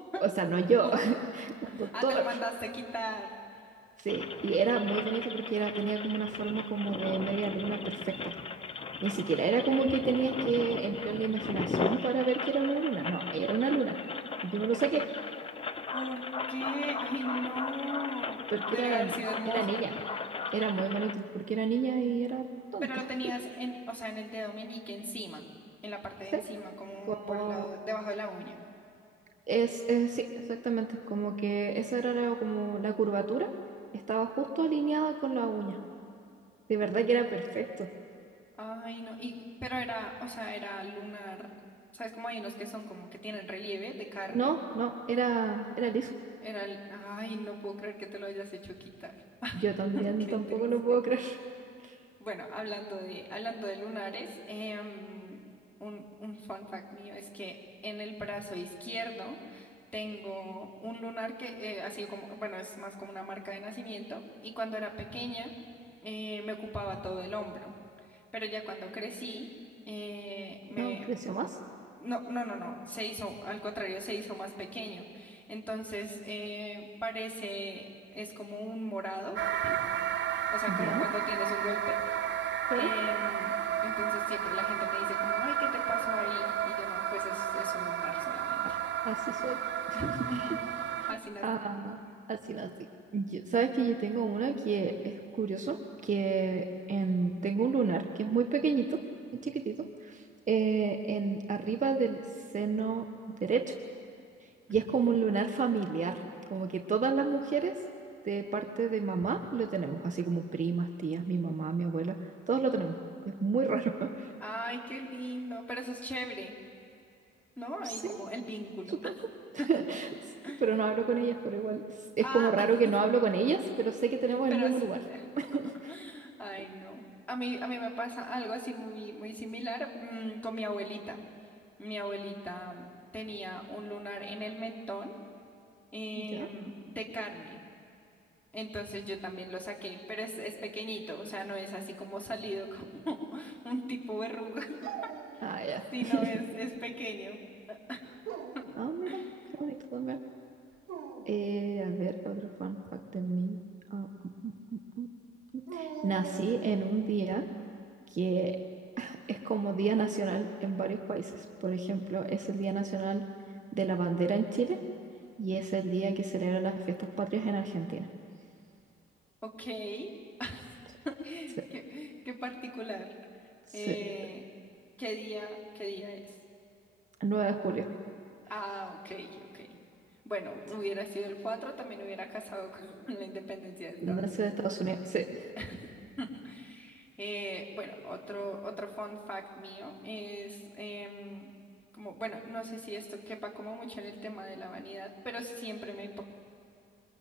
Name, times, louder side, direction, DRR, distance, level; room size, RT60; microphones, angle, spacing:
voice 1, 0.2-2.2 4.0-8.3 9.0-14.0 14.4-15.1 18.5-19.1 19.5-19.9 20.5-22.4 22.7-23.0 26.3-26.4 27.1-27.7 29.5-33.5 34.1-35.8 36.7-37.9 44.3-46.1 49.5-51.4 51.8-52.0 70.8-71.6 80.7-81.0 82.7-82.9 89.0-89.6 91.4-92.0 92.3-92.7 93.1-99.0 99.4-99.8 100.0-102.2 102.5-103.1 103.4-103.7 104.7-106.2 106.5-107.8 108.2-113.0 113.2-114.3 118.0-118.2 118.9-119.1 119.5-120.1 120.6-121.8 122.2-125.0 125.4-125.7 136.2-136.5 145.4-146.3 148.8-149.2 149.6-150.2 151.3-152.8 153.1-153.6 153.9-155.1 155.5-157.4 158.1-158.6 159.0-163.2 163.7-164.8 165.4-168.1 173.7-173.9 177.2-177.9 184.0-185.5, right 5 dB, 40° right, 4 dB, 1.4 m, -30 dB
voice 2, 1.7-3.3 3.6-3.7 15.9-18.4 18.7-19.8 22.8-25.5 25.8-28.6 38.6-41.6 41.9-44.5 46.4-49.2 49.4-49.6 49.9-51.2 52.2-55.5 55.8-57.6 57.8-65.5 66.0-67.7 68.1-69.5 69.9-71.1 72.0-77.8 78.1-79.8 80.3-82.0 82.7-83.5 83.8-88.8 89.9-90.6 91.1-91.4 104.7-104.8 114.4-116.5 117.6-118.9 119.6-120.0 120.4-120.6 122.2-122.5 122.8-123.0 124.5-125.3 125.9-131.2 131.8-132.9 133.1-135.2 135.9-137.6 138.5-145.1 145.9-147.4 147.7-148.0 149.1-149.5 169.4-170.1 170.4-170.7 171.1-173.1 173.7-174.4 175.0-176.4 178.5-179.7 180.3-184.6 185.6-185.9 186.2-191.5 192.0-196.2, equal, 10° left, 1 dB, 3.8 m, -39 dB
sound 1, 4.1-21.1, left 5 dB, 30° left, 0.8 m, -37 dB
sound 2, 79.4-91.1, right 11 dB, 65° right, 0.8 m, -32 dB
Dog, 144.8-146.0 146.3-147.0 148.0-148.8 150.7-151.4 155.7-157.0, right 8 dB, 90° right, 1.6 m, -42 dB
24.0 x 21.0 x 9.3 m, 2.6 s
cardioid pair, 90°, 20 cm